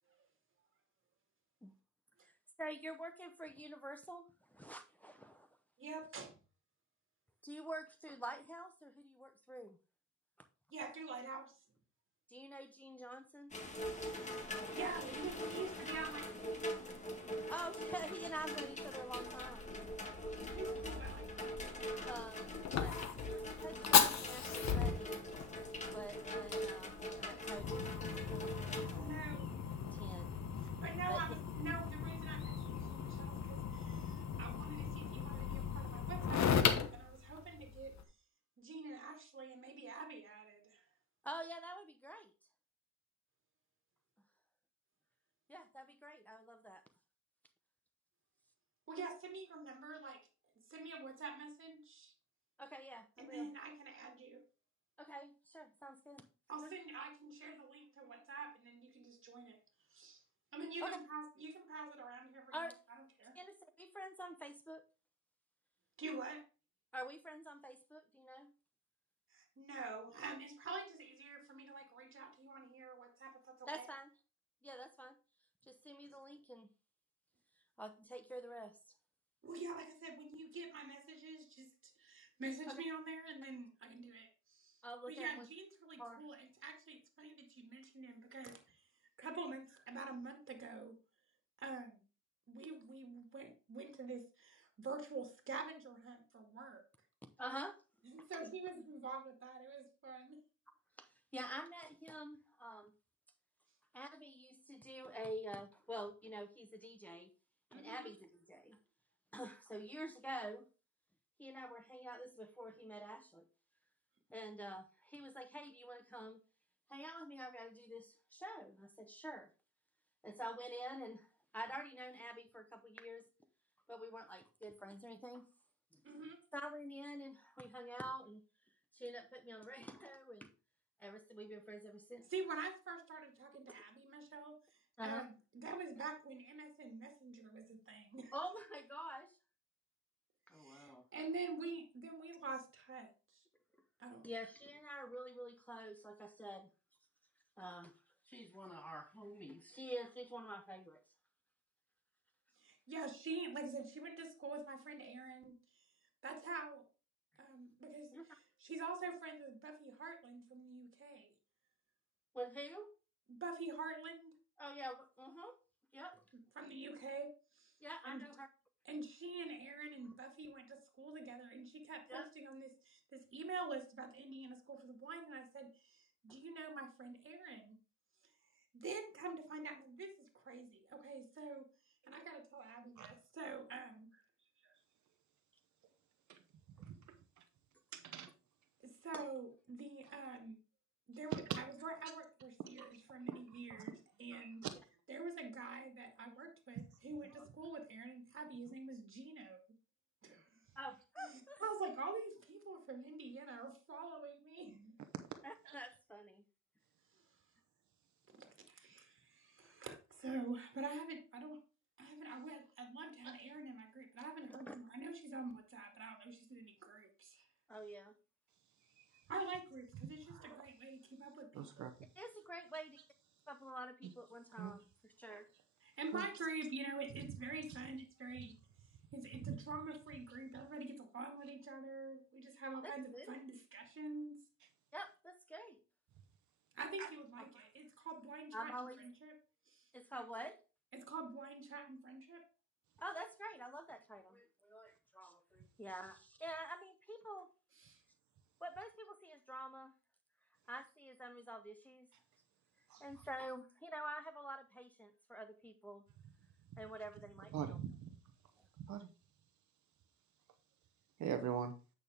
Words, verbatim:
So you're working for Universal? Yep. Do you work through Lighthouse, or who do you work through? Yeah, through Lighthouse. Do you know Gene Johnson? Yeah, he used to be on my school. Oh, yeah, he and I have known each other a long time. Um, but in uh, ten. But no, I was, no, the reason I mentioned you is because I wanted to see if you wanted to be a part of my website, and I was hoping to get Gene and Ashley and maybe Abby added. Oh, yeah, that would be great. Yeah, that'd be great. I would love that. Well, yeah, send me your number, like, send me a WhatsApp message. Okay, yeah. And I then I can add you. Okay, sure. Sounds good. I'll send, I can share the link to WhatsApp, and then you can just join it. I mean, you okay. can pass, you can pass it around here. Right. I don't care. Candace, are we friends on Facebook? Do you what? Are we friends on Facebook? Do you know? No, um, it's probably just easier for me to like reach out to you on here or WhatsApp if that's okay. That's fine. Yeah, that's fine. Just send me the link and I'll take care of the rest. Well, yeah, like I said, when you get my messages, just message okay. me on there and then I can do it. I'll look but yeah, Gene's really hard. Cool. It's actually it's funny that you mentioned him because a couple months, about a month ago, um, we we went went to this virtual scavenger hunt for work. Uh huh. So he was involved with that. It was fun. Yeah, I met him. Um, Abby used to do a, uh, well, you know, he's a D J, and Abby's a D J. So years ago, he and I were hanging out. This is before he met Ashley. And uh, he was like, hey, do you want to come hang out with me? I've got to do this show. And I said, sure. And so I went in, and I'd already known Abby for a couple of years, but we weren't, like, good friends or anything. Mm-hmm. So I went in and we hung out, and she ended up putting me on the radio, and ever since we've been friends ever since. See, when I first started talking to Abby, Michelle, uh-huh. um, that was back when M S N Messenger was a thing. Oh my gosh! Oh wow! And then we then we lost touch. Oh. Yeah, she and I are really really close. Like I said, um, she's one of our homies. She is. She's one of my favorites. Yeah, she like I said, she went to school with my friend Erin. That's how, um, because she's also friends with Buffy Hartland from the U K. With who? Buffy Hartland. Oh, yeah. Uh-huh. Yep. From the U K. Yeah, I know her. And she and Erin and Buffy went to school together, and she kept posting on this, this email list about the Indiana School for the Blind, and I said, do you know my friend Erin? Then come to find out, this is crazy. Okay, so, and I gotta tell Abby this. So, um... So the um there was I was I worked for Sears for many years, and there was a guy that I worked with who went to school with Erin and Abby. His name was Gino. Oh, I was like, all these people from Indiana are following me. That's funny. So, but I haven't. I don't. I haven't. I would. I'd love to have Erin in my group, but I haven't heard from her. I know she's on WhatsApp, but I don't know if she's in any groups. Oh yeah. I like groups because it's just a great way to keep up with people. It is a great way to keep up with a lot of people at one time, for sure. And my group, you know, it, it's very fun. It's very, it's, it's a trauma-free group. Everybody gets along with each other. We just have all that's kinds good. of fun discussions. Yep, that's great. I think you would like it. It's called Blind Chat always, and Friendship. It's called what? It's called Blind Chat and Friendship. Oh, that's great. I love that title. We, we like trauma-free. Yeah. Yeah, I mean, people... What most people see as drama, I see as unresolved issues. And so, you know, I have a lot of patience for other people and whatever they might feel. Hey, everyone.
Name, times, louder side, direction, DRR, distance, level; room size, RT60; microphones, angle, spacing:
voice 1, 2.6-5.5 7.4-9.8 12.3-13.5 17.3-19.6 20.7-20.8 22.1-25.2 25.9-26.9 27.2-27.8 28.9-29.2 29.9-30.3 31.1-31.2 41.2-42.3 45.5-46.8 52.6-53.5 55.0-56.3 56.6-56.8 60.8-61.0 62.5-62.8 63.3-64.8 66.9-68.5 73.7-74.1 74.6-75.2 75.7-76.7 77.8-78.8 82.7-82.8 84.8-85.5 86.0-86.3 97.2-97.8 98.2-98.3 101.0-102.9 103.9-107.3 107.7-108.8 109.3-110.6 111.4-113.5 114.3-116.4 116.9-119.5 120.2-121.3 121.5-123.3 123.9-125.5 125.9-126.0 126.5-128.4 128.9-130.5 131.0-132.3 135.0-135.3 138.3-139.4 140.5-141.0 144.2-146.7 147.6-147.9 148.3-151.0 158.1-158.2 162.3-162.9 164.6-165.5 165.9-166.2 167.8-168.5 172.1-172.3 176.3-176.4 189.1-189.2 196.3-196.4 200.8-201.6 205.4-206.4 209.6-209.7 214.7-214.8 217.7-218.1 222.2-223.0 223.5-225.5 232.8-233.3 234.9-235.8 238.5-239.0 239.9-240.6 243.0-247.5 248.6-249.9 250.7-252.1 253.0-256.0 256.8-257.8, right 1 dB, 5° left, 6 dB, 0.8 m, -49 dB
voice 2, 5.8-6.4 10.7-11.6 13.9-16.7 20.5-22.0 28.9-29.5 30.6-37.9 38.6-40.8 48.9-50.3 50.7-52.1 53.2-54.4 56.5-59.6 59.9-60.2 60.5-63.4 66.0-66.4 69.3-73.9 79.4-84.8 85.1-88.8 89.2-90.9 91.6-92.0 92.5-96.8 98.0-100.4 107.7-108.1 126.0-126.4 132.3-134.5 135.0-138.3 140.5-143.4 144.0-144.2 152.6-155.9 156.2-156.8 157.4-161.3 163.3-164.3 166.6-167.3 167.6-167.7 168.1-168.2 168.8-177.8 178.7-181.6 182.1-184.2 184.6-184.8 188.8-190.6 191.1-194.6 195.1-199.6 200.2-200.6 201.2-204.9 208.7-211.6 212.0-217.5 219.3-221.9 225.8-228.5 229.1-234.4 236.7-239.3 239.7-239.8 240.9-242.4 247.8-248.0, right 4 dB, 45° right, 6 dB, 2.1 m, -47 dB
sound 1, 13.5-28.9, equal, 25° left, 1.7 m, -43 dB
Fire, 21.8-38.0, left 7 dB, 65° left, 1.2 m, -37 dB
voice 3, 187.9-188.3 191.3-191.4 192.8-192.9 193.3-193.4 193.7-193.8 194.6-194.7 205.7-205.8 213.2-213.3 220.3-220.6 221.5-221.9 224.6-224.7 225.3-225.4 226.1-226.2 229.5-229.6 237.0-237.1 252.9-253.0 257.5-258.1 258.9-259.1 261.2-261.7, right 9 dB, 70° right, 8 dB, 0.9 m, -41 dB
8.7 x 6.3 x 3.5 m, 0.32 s
cardioid pair, 90°, 30 cm